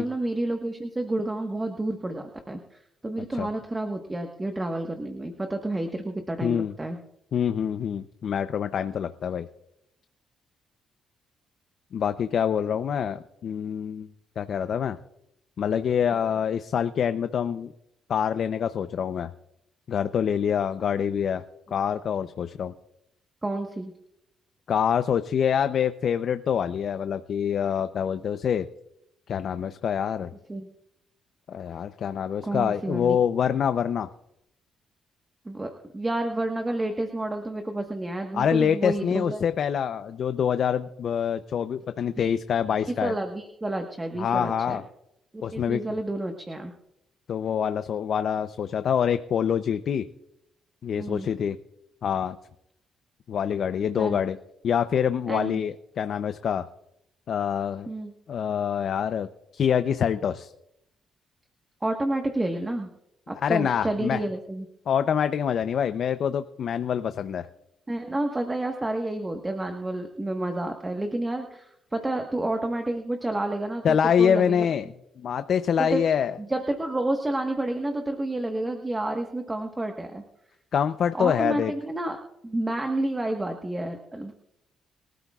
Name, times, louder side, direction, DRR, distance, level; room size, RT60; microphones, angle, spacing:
voice 1, 0.0-7.0 23.4-23.9 30.5-30.7 32.4-33.2 35.4-39.4 42.2-42.3 42.9-44.8 45.3-46.7 51.0-51.3 54.0-54.2 55.3-55.6 57.9-58.1 61.8-62.9 63.3-64.6 67.9-74.7 75.8-76.0 76.4-80.2 81.1-82.2 82.4-84.3, right 1 dB, 20° right, 4 dB, 1.4 m, -30 dB
voice 2, 6.4-6.7 7.3-9.5 11.9-14.1 14.4-15.0 15.6-17.7 18.1-19.3 19.9-21.4 21.7-22.7 24.7-28.7 29.3-30.3 31.5-34.1 38.3-43.1 44.2-44.8 45.4-45.8 47.3-50.1 50.8-51.6 52.0-52.4 53.3-54.4 54.6-56.6 57.3-57.9 58.3-59.3 59.5-60.5 63.4-64.2 64.9-67.5 73.8-74.9 75.2-76.3 80.7-81.7, left 8 dB, 60° left, 10 dB, 0.6 m, -25 dB
23.5 x 13.0 x 2.4 m, 0.83 s
cardioid pair, 90°, 0 cm